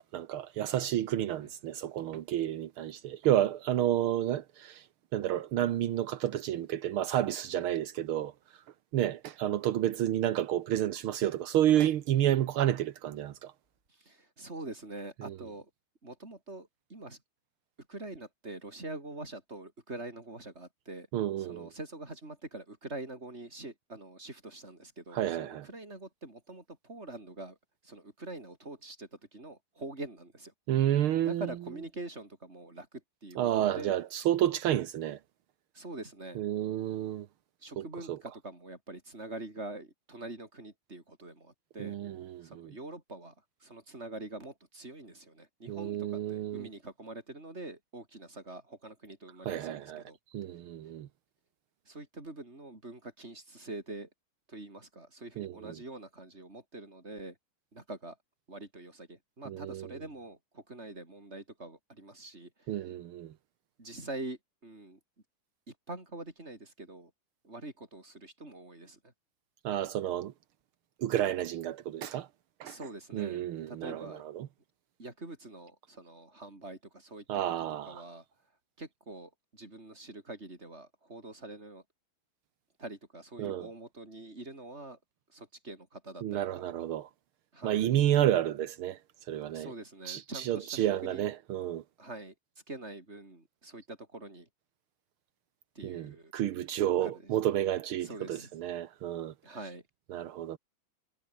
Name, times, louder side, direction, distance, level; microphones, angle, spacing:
voice 1, 0.0-4.9 5.1-8.3 8.9-13.5 15.2-15.4 21.1-21.7 25.1-25.7 30.7-31.5 33.4-35.2 36.4-37.3 37.8-38.2 41.8-42.7 45.7-46.7 49.4-50.0 50.3-51.1 55.4-55.8 59.5-60.0 62.7-63.3 69.6-70.3 71.0-72.3 72.6-72.8 73.1-74.5 77.3-78.0 83.4-83.7 86.2-87.1 87.6-89.0 89.3-89.7 90.1-91.8 95.8-99.6 100.1-100.6, right 12 dB, 80° right, 1.9 m, -30 dB
voice 2, 14.1-15.7 16.0-17.2 17.9-21.1 21.4-27.6 27.8-30.5 31.3-32.9 33.2-34.0 35.7-36.4 37.6-42.0 42.4-43.3 43.6-50.2 51.9-54.1 54.5-57.3 57.7-58.2 58.5-62.5 63.8-65.0 65.9-67.1 67.4-69.0 72.6-74.2 75.0-77.2 77.8-78.2 78.8-81.8 82.8-85.0 85.3-86.2 86.5-86.6 87.5-87.8 89.5-91.3 92.0-92.3 92.7-94.5 95.8-96.3 97.0-97.2 98.0-98.5 99.4-99.8, right 2 dB, 30° right, 5.6 m, -44 dB
omnidirectional pair, 2.3 m